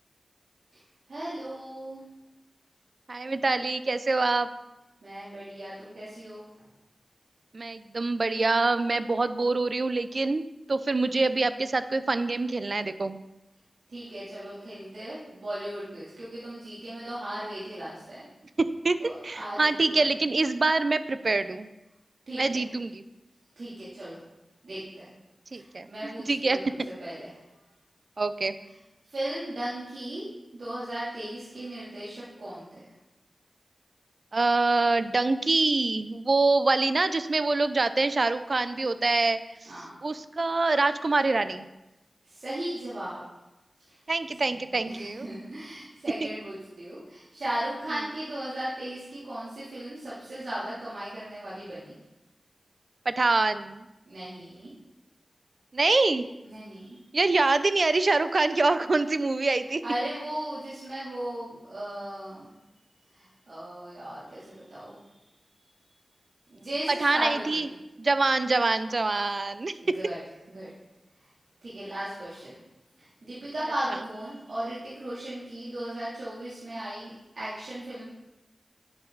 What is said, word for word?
Hello. हाय मिताली, कैसे हो आप? मैं बढ़िया, तुम कैसी हो? मैं एकदम बढ़िया। मैं बहुत बोर हो रही हूँ, लेकिन तो फिर मुझे अभी आपके साथ कोई फन गेम खेलना है, देखो। ठीक है, चलो खेलते हैं बॉलीवुड क्विज, क्योंकि तुम जीके में तो हार गई थी लास्ट टाइम। तो आज हाँ ठीक है, अपन। लेकिन इस बार मैं प्रिपेयर्ड हूँ। मैं ठीक है। जीतूंगी। ठीक है, चलो देखते हैं। ठीक है। मैं ठीक पूछती है। हूँ तुमसे पहले। ओके। फिल्म डंकी दो हज़ार तेईस के निर्देशक कौन थे? अ डंकी, वो वाली ना जिसमें वो लोग जाते हैं, शाहरुख खान भी होता है। हाँ, उसका राजकुमार हिरानी। सही जवाब। Thank you, thank you, thank you. Second पूछती हूँ। शाहरुख खान हम्म की दो हज़ार तेईस की कौन सी फिल्म सबसे ज्यादा कमाई करने वाली बनी? पठान। नहीं। नहीं। नहीं। यार याद ही नहीं आ रही शाहरुख खान की और कौन सी मूवी आई थी। अरे वो जिसमें वो अ, अ, यार कैसे बताओ। जे से पठान स्टार्ट आई थी। होती है। जवान, जवान, जवान। गुड। गुड। ठीक है, लास्ट क्वेश्चन। दीपिका अच्छा। पादुकोण और ऋतिक रोशन की दो हज़ार चौबीस में आई एक्शन फिल्म।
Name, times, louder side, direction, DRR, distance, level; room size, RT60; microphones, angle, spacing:
voice 1, 1.1-2.0 5.0-6.5 13.9-18.3 19.0-20.1 22.3-22.6 23.6-24.2 24.6-25.1 25.5-27.3 29.1-30.2 30.5-32.9 39.7-39.9 42.3-43.2 43.9-44.0 44.7-52.0 54.1-54.7 56.4-57.0 59.8-62.5 63.1-65.0 66.5-67.7 69.8-70.2 70.5-70.7 71.6-72.6 73.0-78.1, right 1 dB, 75° right, -10 dB, 3.2 m, -36 dB
voice 2, 3.1-4.5 7.5-13.2 18.6-21.7 22.3-23.0 25.5-26.6 28.2-28.6 34.3-39.7 40.0-41.7 44.1-45.3 46.2-46.3 53.1-53.8 55.7-56.3 57.1-59.8 67.0-67.7 68.0-69.8, right 3 dB, 55° right, 12 dB, 0.6 m, -25 dB
10.5 x 8.9 x 4.1 m, 0.99 s
cardioid pair, 45°, 0 cm